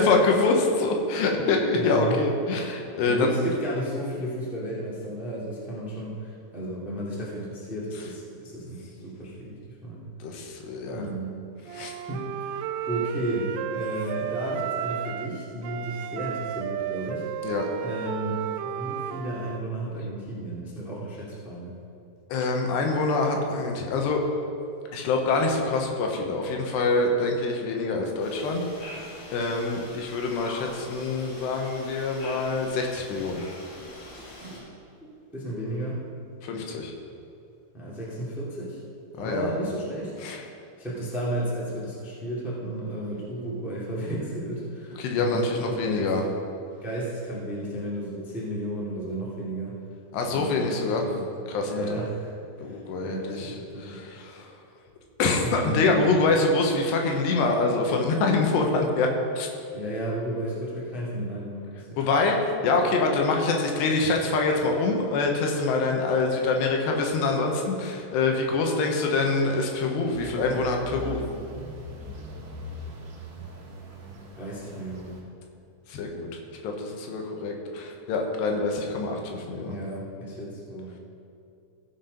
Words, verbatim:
Einfach gewusst so. Ja, okay. Äh, dann es gibt gar nicht so viele Fußball-Weltmeister, ne? Also das kann man schon, also wenn man sich dafür interessiert, ist es, ist es nicht super schwierig, die Frage. Das, äh, ja. Okay, äh, da habe ich jetzt eine für dich, die dich sehr interessiert wird, glaube ich. Ja. Ähm, wie viele Einwohner hat Argentinien? Ist auch eine Schätzfrage. Ähm, Einwohner hat Argentinien, also ich glaube gar nicht so krass super viele. Auf jeden Fall denke ich weniger als Deutschland. Ähm, ich würde mal schätzen, sagen wir mal sechzig Millionen. Bisschen weniger? fünfzig. Ja, sechsundvierzig. Ah ja. Nicht so schlecht. Ich habe das damals, als wir das gespielt hatten, mit Uruguay verwechselt. Okay, die haben natürlich noch weniger. Geisteskrank wenig, die haben ja nur so zehn Millionen oder so, noch weniger. Ah, so wenig sogar? Krass, Alter. Ja. Uruguay endlich. Digga, Uruguay ist so groß wie fucking Lima, also von den Einwohnern her. Ja, ja, Uruguay ist wirklich kein von den Einwohnern. Wobei, ja, okay, warte, dann mache ich jetzt, ich drehe die Schätzfrage jetzt mal um, äh, teste mal dein äh, Südamerika-Wissen ansonsten. Äh, wie groß denkst du denn ist Peru? Wie viele Einwohner hat Peru? Weiß ich nicht. Sehr gut, ich glaube, das ist sogar korrekt. Ja, dreiunddreißig Komma fünfundachtzig Millionen. Ja, ist jetzt so.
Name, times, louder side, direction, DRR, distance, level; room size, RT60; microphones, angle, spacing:
voice 1, 0.0-3.5 10.2-11.0 11.7-11.9 17.4-17.7 22.3-24.2 24.9-28.6 29.0-33.4 36.4-36.9 39.2-39.6 40.2-40.4 45.0-46.2 50.1-51.1 51.5-52.0 52.6-54.5 55.2-59.1 59.3-59.5 62.0-71.2 75.9-79.8, left 3 dB, 80° left, 2 dB, 3.2 m, -25 dB
voice 2, 1.7-2.2 3.0-10.1 10.9-11.4 12.1-17.2 17.8-21.8 34.4-34.7 35.3-36.0 37.7-38.8 39.1-40.1 40.8-46.3 46.8-49.7 50.3-51.3 51.7-52.3 52.6-54.0 55.4-56.0 59.7-62.0 74.4-75.2 79.6-80.9, right 1 dB, ahead, -6 dB, 0.4 m, -33 dB
Wind instrument woodwind instrument, 11.7-15.4 15.6-19.6, right 8 dB, 85° right, 2.8 m, -33 dB
sound 1, 28.2-34.6, left 1 dB, 50° left, 3.5 m, -43 dB
sound 2, 70.1-75.2, right 1 dB, 55° right, 1.8 m, -40 dB
16.0 x 6.0 x 5.2 m, 2.6 s
omnidirectional pair, 5.0 m